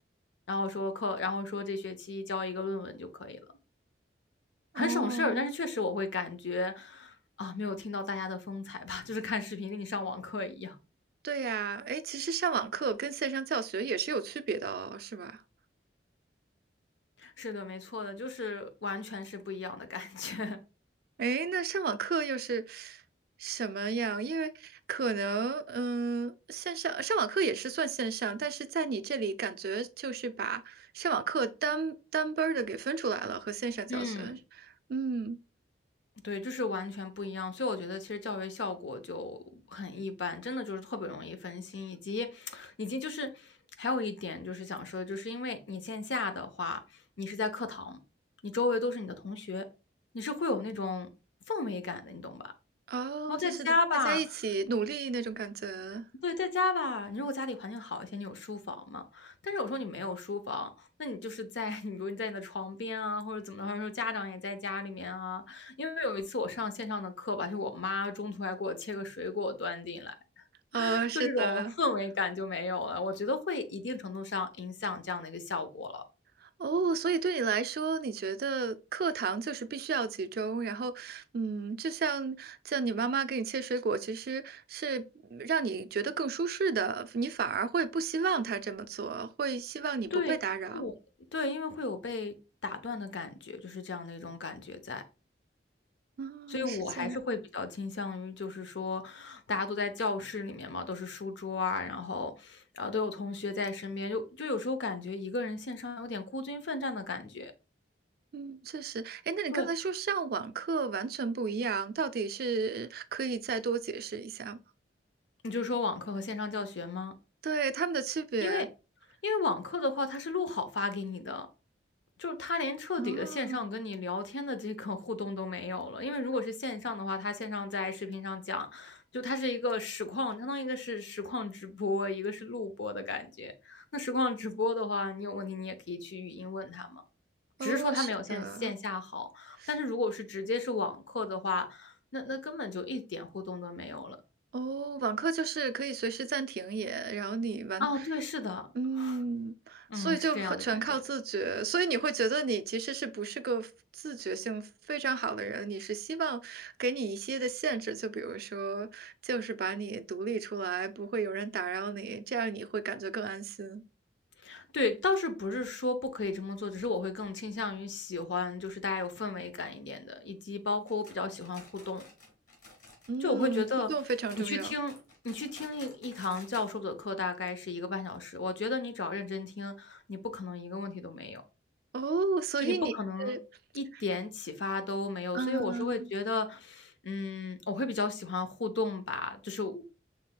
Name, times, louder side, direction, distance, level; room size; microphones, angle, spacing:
voice 1, 0.5-3.4 4.7-10.8 17.2-20.6 33.9-34.3 36.2-39.4 39.7-46.8 47.2-48.0 48.4-49.7 50.1-51.1 51.5-52.4 53.3-54.2 56.2-60.7 61.0-70.1 70.7-76.0 90.1-90.3 90.7-90.9 91.3-92.3 92.6-95.0 96.5-107.5 109.5-109.7 115.4-117.1 118.4-118.7 119.2-121.5 122.2-137.0 137.6-144.2 147.8-148.7 149.0-149.2 149.9-150.8 164.4-172.0 173.2-173.9 174.4-174.9 175.2-181.4 182.6-183.4 183.7-189.8, left 3 dB, 90° left, 0.7 m, -34 dB
voice 2, 4.7-5.5 11.2-15.4 21.2-23.0 23.4-34.4 34.9-35.4 52.9-53.7 54.0-56.0 70.7-71.7 76.6-90.8 96.2-97.2 108.3-114.6 117.4-118.7 123.0-123.6 137.6-138.7 139.6-139.7 144.5-147.9 148.7-163.8 173.1-173.6 173.9-174.7 181.9-182.9 183.2-183.4 185.3-186.1, right 5 dB, 55° right, 0.4 m, -32 dB
sound 1, 170.9-173.1 173.4-176.7 177.0-177.1 177.5-177.6 178.1-178.2, left 2 dB, 50° left, 1.8 m, -53 dB
5.9 x 3.2 x 2.2 m
head